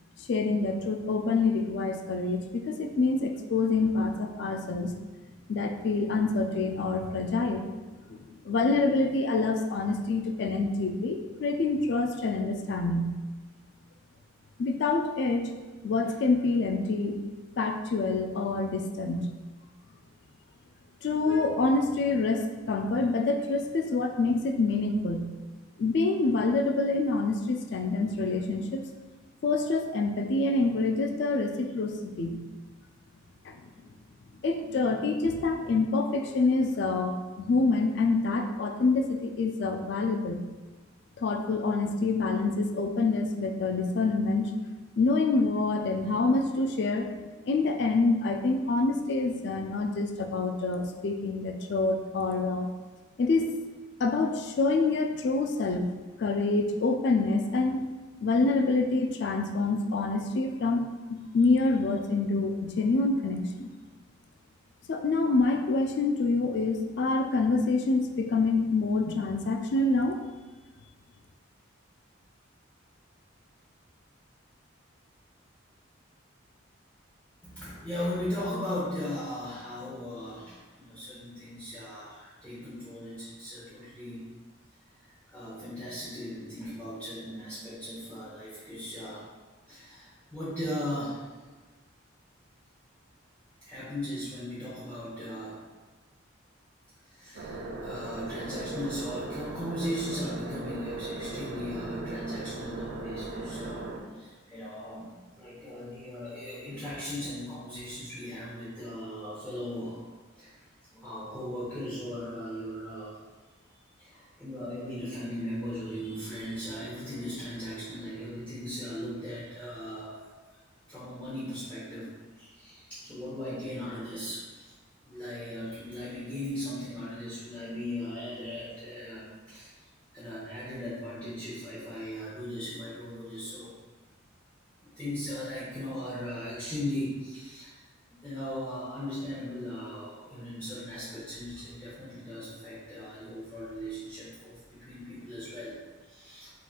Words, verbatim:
Sharing the truth openly requires courage because it means exposing parts of ourselves that feel uncertain or fragile. Vulnerability allows honesty to connect deeply, creating trust and understanding. Without it, words can feel empty, factual, or distant. True honesty risks comfort, but that risk is what makes it meaningful. Being vulnerable in honesty strengthens relationships, fosters empathy, and encourages the reciprocity. It uh, teaches that imperfection is uh, human and that authenticity is uh, valuable. Thoughtful honesty balances openness with uh, discernment, knowing what and how much to share. In the end, I think honesty is uh, not just about uh, speaking the truth, or uh, it is about showing your true self. Courage, openness, and vulnerability transforms honesty from mere words into genuine connection. So now my question to you is: are conversations becoming more transactional now? Yeah, when we talk about uh, how uh, you know certain things uh, take control, it's it's uh, totally uh, fantastic to even think about certain aspects of uh, life because uh, what uh, happens is when we talk about uh, uh, transactional, so co- conversations are becoming ex- extremely uh, transactional nowadays because uh, you know like uh, the uh, i- interactions and conversations we have with uh, fellow uh, co-workers or uh, your uh, im- uh, immediate family members or even friends, uh, everything is transactional, like everything's uh, looked at uh, from a money perspective. So what do I gain out of this? Will I uh, will I be gaining something out of this? Will I be uh, at, at, uh, at an added advantage if, if I uh, do this, if I don't do this? So things uh, like you know are uh, extremely you know uh, understandable uh, in, in certain aspects, and it, it definitely does affect uh, the overall relationship of between people as well.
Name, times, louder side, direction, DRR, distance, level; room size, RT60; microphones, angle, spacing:
voice 1, 0.3-5.0 5.5-7.7 8.1-8.2 8.4-13.1 14.6-15.5 15.8-17.2 17.6-19.2 21.0-25.3 25.8-28.9 29.4-32.4 33.4-33.6 34.4-40.4 41.2-44.5 45.0-47.2 47.4-52.7 53.2-53.5 54.0-55.9 56.2-57.9 58.2-63.7 64.9-70.2, left 3 dB, 55° left, 6 dB, 0.3 m, -26 dB
voice 2, 77.4-84.2 85.0-89.3 89.7-91.3 93.6-95.6 97.1-110.1 110.4-110.6 110.9-113.2 114.0-120.2 120.9-124.7 125.0-129.9 130.1-133.7 134.9-137.8 138.1-146.5, left 1 dB, 10° left, -11 dB, 0.8 m, -38 dB
sound 1, 97.4-104.0, right 2 dB, 60° right, 0.5 m, -37 dB
4.1 x 3.7 x 2.4 m, 1.3 s
head